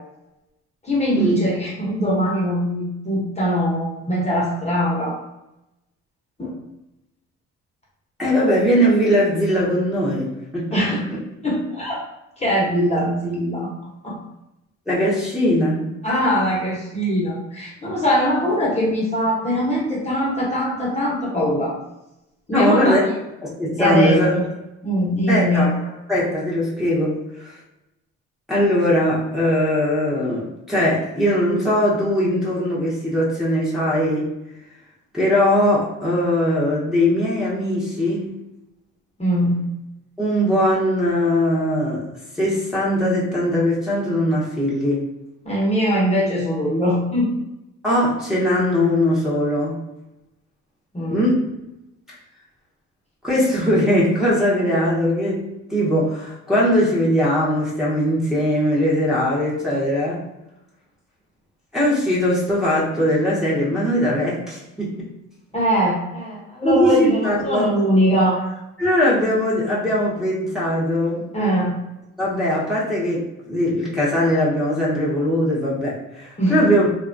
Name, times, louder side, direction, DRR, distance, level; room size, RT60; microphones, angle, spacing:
voice 1, 0.8-5.2 6.4-6.5 10.7-11.0 11.4-12.0 12.4-13.7 14.0-14.2 16.0-21.7 22.5-23.0 23.8-24.4 24.8-25.6 39.2-39.7 45.4-47.3 50.9-51.2 65.5-68.4 71.3-71.7 76.4-76.6, equal, 20° left, -5 dB, 0.8 m, -21 dB
voice 2, 8.2-11.2 14.9-16.0 22.5-23.1 23.4-24.3 25.3-25.8 26.1-27.2 27.4-27.6 28.5-34.3 35.1-38.4 40.2-42.1 42.4-45.1 47.8-49.8 51.1-51.4 53.2-60.3 61.7-65.1 66.6-67.9 68.8-71.3 72.2-76.9, equal, ahead, -7 dB, 0.9 m, -20 dB
2.8 x 2.3 x 2.6 m, 0.90 s
cardioid pair, 90°, 30 cm